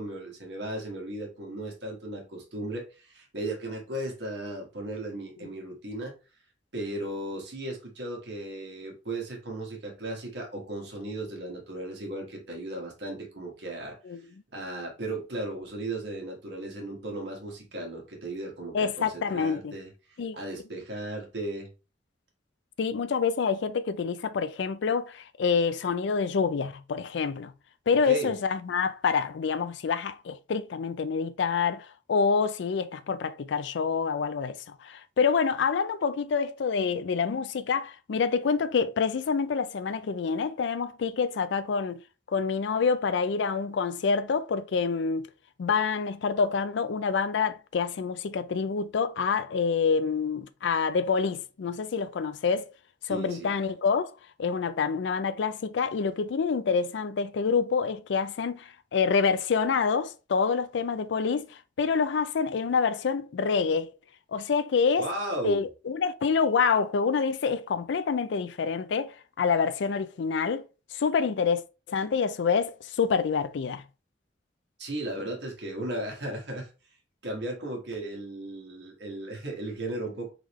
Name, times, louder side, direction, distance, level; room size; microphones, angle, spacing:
voice 1, 0.0-6.1 6.7-14.0 14.5-19.9 20.3-21.7 28.0-28.3 53.1-53.5 65.0-65.7 74.8-76.7 77.2-80.3, right 1 dB, 70° right, 1.4 m, -36 dB
voice 2, 18.7-19.7 20.2-20.4 22.8-27.5 27.9-42.0 42.3-45.3 45.6-52.7 53.1-54.1 54.4-63.9 64.3-65.1 65.4-70.6 70.9-71.6 71.9-73.8, left 5 dB, 75° left, 0.4 m, -27 dB
3.7 x 3.4 x 3.1 m
head